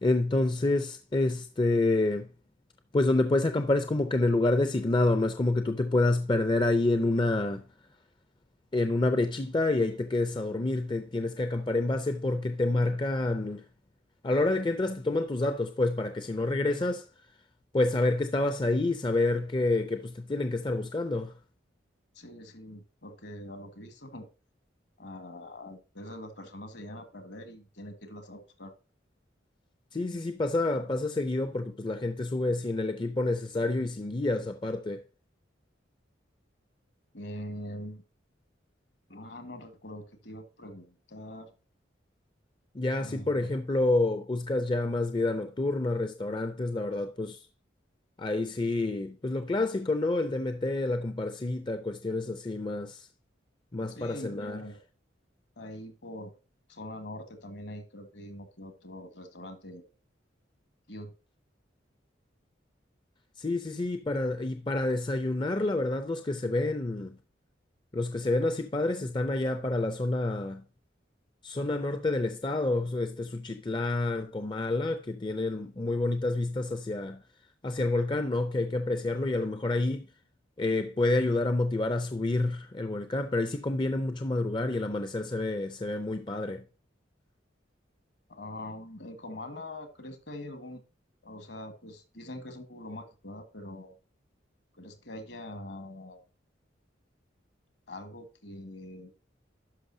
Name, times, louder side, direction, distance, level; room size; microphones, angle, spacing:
voice 1, 0.0-2.3 2.9-7.6 8.7-13.6 14.2-17.0 17.7-21.3 29.9-35.0 42.7-47.4 48.2-53.1 53.7-54.6 63.4-67.2 67.9-70.6 71.4-77.2 77.6-80.1 80.6-86.6, left 2 dB, 25° left, 0.5 m, -28 dB
voice 2, 22.1-24.3 25.0-28.7 37.1-38.0 39.1-41.5 43.0-43.5 53.9-54.8 55.6-56.3 56.7-59.8 60.9-61.1 88.3-90.8 91.2-93.9 94.7-96.2 97.9-99.1, left 1 dB, 65° left, 1.6 m, -43 dB
11.5 x 5.5 x 2.7 m
head